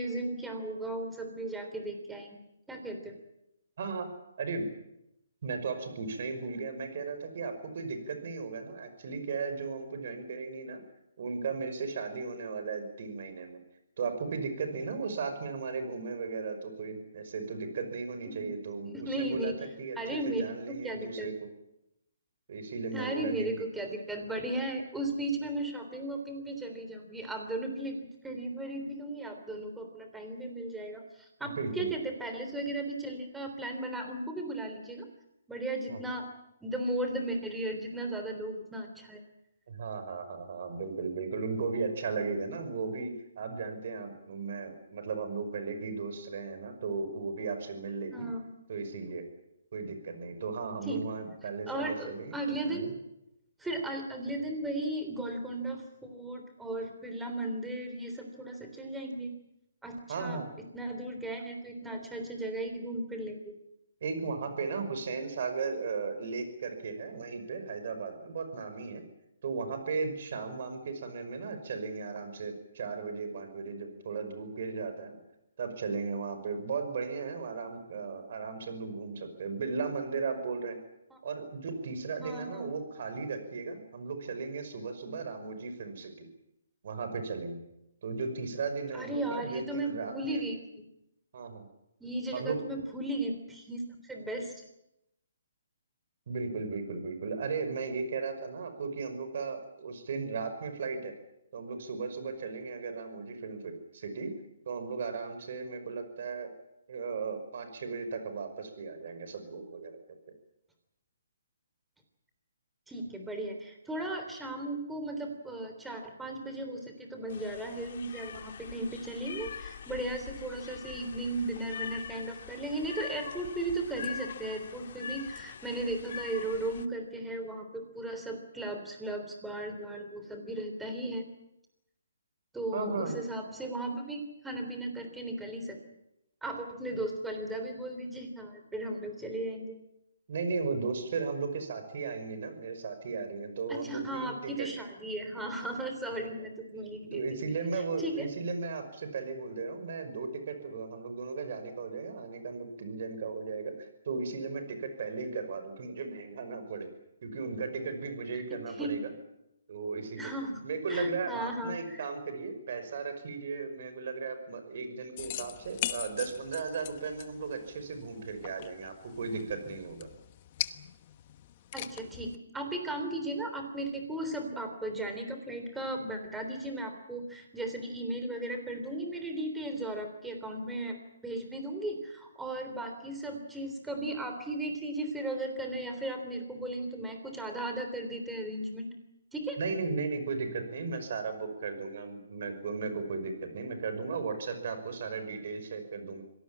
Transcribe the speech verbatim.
Museum क्या होगा, उन सब में जाके देख के आएंगे। क्या कहते हो? हाँ हाँ, अरे मैं तो आपसे पूछना ही भूल गया। मैं कह रहा था कि आपको कोई दिक्कत नहीं होगा ना। एक्चुअली क्या है, जो हमको ज्वाइन करेंगी ना, उनका मेरे से शादी होने वाला है तीन महीने में। तो आपको कोई दिक्कत नहीं ना, वो साथ में हमारे घूमे वगैरह, तो कोई ऐसे तो दिक्कत नहीं होनी चाहिए। तो उसने नहीं बोला नहीं, था कि अच्छे अरे से मेरे जान को लेंगे क्या एक दूसरे दिक्कत। को, तो इसीलिए मैं अरे बोला मेरे कि को क्या दिक्कत, बढ़िया है। उस बीच में मैं शॉपिंग वॉपिंग पे चली जाऊंगी, आप दोनों के लिए कुछ खरीद वरीद भी लूंगी, आप दोनों को अपना टाइम भी मिल जाएगा। आप क्या बिल्कुल। कहते हैं, पैलेस वगैरह भी चलने का प्लान बना, उनको भी बुला लीजिएगा। बढ़िया, हाँ जितना द मोर द मेरियर, जितना ज्यादा लोग उतना अच्छा है। हाँ हाँ हाँ हाँ, बिल्कुल बिल्कुल, उनको भी अच्छा लगेगा ना। वो भी, आप जानते हैं, आप मैं मतलब हम लोग पहले के ही दोस्त रहे हैं ना, तो वो भी आपसे मिल लेगी। हाँ तो इसीलिए कोई दिक्कत नहीं। तो हाँ, हम लोग ठीक। वहाँ पैलेस और वैलेस चलेंगे। अगले दिन, हम्म। फिर अल, अगले दिन वही गोलकोंडा फोर्ट और बिरला मंदिर, ये सब थोड़ा सा चल जाएंगे। हाँ अच्छा, हाँ, इतना दूर गए हैं तो इतना अच्छा अच्छा जगह ही घूम फिर लेंगे। एक वहां पे ना हुसैन सागर लेक करके है वहीं पे, हैदराबाद में बहुत नामी है। तो वहां पे शाम वाम के समय में ना चलेंगे आराम से, चार बजे पाँच बजे जब थोड़ा धूप गिर जाता है ना, तब चलेंगे वहां पे। बहुत बढ़िया है, आराम अ, आराम से हम लोग घूम सकते हैं। बिरला मंदिर आप बोल रहे हैं। हाँ और जो तीसरा दिन हाँ है ना, हाँ। वो खाली रखिएगा। हम लोग चलेंगे सुबह सुबह रामोजी फिल्म सिटी, वहां पे चलेंगे। तो जो तीसरा दिन है हम अरे लोग का, यार, ये जिस तो मैं दिन रात भूल ही में, गई थी। हाँ हाँ, ये हम जगह तो मैं लोग भूल ही गई थी, सबसे बेस्ट। बिल्कुल बिल्कुल बिल्कुल। अरे मैं ये कह रहा था ना आपको कि हम लोग का उस दिन रात में फ्लाइट है। तो हम लोग सुबह सुबह चलेंगे अगर रामोजी फिल्म सिटी, तो हम लोग आराम से, मेरे को लगता है अ, पाँच छह बजे तक वापस भी आ जाएंगे सब लोग वगैरह करके। ठीक है, बढ़िया है। थोड़ा शाम को मतलब अ, चार पांच बजे हो सके तो बंजारा हिल्स या वहां पे कहीं पे चलेंगे। बढ़िया से थोड़ा सा से evening dinner winner kind of कर लेंगे, नहीं तो एयरपोर्ट पे भी तो कर ही सकते हैं। एयरपोर्ट पे भी मैंने देखा था, एरोडोम करके है वहां पे, पूरा सब क्लब्स व्लब्स बार बार वो सब भी रहता ही है। तो हाँ उस हाँ हिसाब से वहां पे भी खाना पीना करके निकल ही सकते हैं। आप अपने दोस्त को अलविदा भी बोल दीजिएगा और फिर हम लोग चले जाएंगे। नहीं नहीं, वो दोस्त फिर हम लोग के साथ ही आएंगे ना, मेरे साथ ही आ रही हैं, तो हम अच्छा लोग हाँ, की आपकी तो टिकट। शादी है, हाँ हाँ, सॉरी, मैं तो भूल ही गई तो थी। इसीलिए मैं वो ठीक है। इसीलिए मैं आपसे पहले ही बोल दे रहा हूँ। मैं दो टिकट हम लोग दोनों का जाने का हो जाएगा, आने का हम लोग तीन जन का हो जाएगा। तो इसीलिए मैं टिकट पहले ही करवा दूं कि मुझे महंगा ना पड़े, क्योंकि उनका टिकट भी मुझे ही करना ठीक। पड़ेगा। तो इसीलिए हाँ मेरे को लग रहा है, हाँ आप ना हाँ। एक काम करिए, पैसा रख लीजिए। मेरे को लग रहा है आप एक जन के हिसाब से दस पंद्रह हजार रुपए में हम लोग अच्छे से घूम फिर के आ जाएंगे, आपको कोई दिक्कत नहीं होगा। अच्छा ठीक, आप एक काम कीजिए ना, आप मेरे को सब आप जाने का फ्लाइट का बता दीजिए, मैं आपको जैसे भी ईमेल वगैरह कर दूंगी मेरी डिटेल्स, और आपके अकाउंट में भेज भी दूंगी। और बाकी सब चीज का भी आप ही देख लीजिए, फिर अगर करना है, या फिर आप मेरे को बोलेंगे तो मैं कुछ आधा आधा कर देते हैं अरेंजमेंट। ठीक है। नहीं नहीं नहीं नहीं, कोई दिक्कत नहीं, मैं सारा बुक कर दूंगा। मेरे को मेरे को कोई दिक्कत नहीं, मैं कर दूंगा। व्हाट्सएप पे आपको सारा डिटेल शेयर कर दूंगा।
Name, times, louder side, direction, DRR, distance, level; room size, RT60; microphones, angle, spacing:
voice 1, 0.0-2.4 2.7-3.1 18.3-18.5 19.0-19.5 19.9-21.3 22.9-28.0 28.2-35.1 35.5-36.3 36.6-39.2 48.1-48.4 50.8-51.0 51.7-52.9 53.6-59.3 59.8-63.5 81.1-81.2 82.2-82.7 88.9-90.8 92.0-94.5 112.9-131.2 132.5-135.8 136.4-139.7 143.7-147.2 148.0-148.3 158.8-159.0 160.2-160.6 160.9-162.0 171.7-181.0 181.2-188.9 189.3-189.6, right 1 dB, 5° right, 4 dB, 3.5 m, -36 dB
voice 2, 3.8-4.1 4.4-4.7 5.4-10.8 11.2-13.6 14.0-20.0 20.2-21.5 22.5-23.6 31.4-31.9 35.9-36.0 39.7-48.3 48.7-49.2 49.7-52.4 52.6-52.9 60.1-60.5 64.0-69.0 69.4-75.2 75.6-80.8 81.2-86.3 86.8-87.6 88.0-90.4 91.3-91.6 92.3-92.6 96.3-101.1 101.5-104.4 104.7-106.5 106.9-110.0 132.7-133.2 136.9-137.0 140.3-144.7 146.4-146.5 147.1-153.7 154.0-156.9 157.2-159.1 159.7-160.3 160.6-170.1 189.6-196.2, right 4 dB, 50° right, 8 dB, 5.6 m, -36 dB
sound 1, 117.3-126.9, left 7 dB, 50° left, 1.6 m, -43 dB
sound 2, 165.2-172.4, left 13 dB, 30° left, 1.1 m, -41 dB
25.5 x 18.0 x 8.8 m, 0.86 s
hypercardioid pair, 165°, 0 cm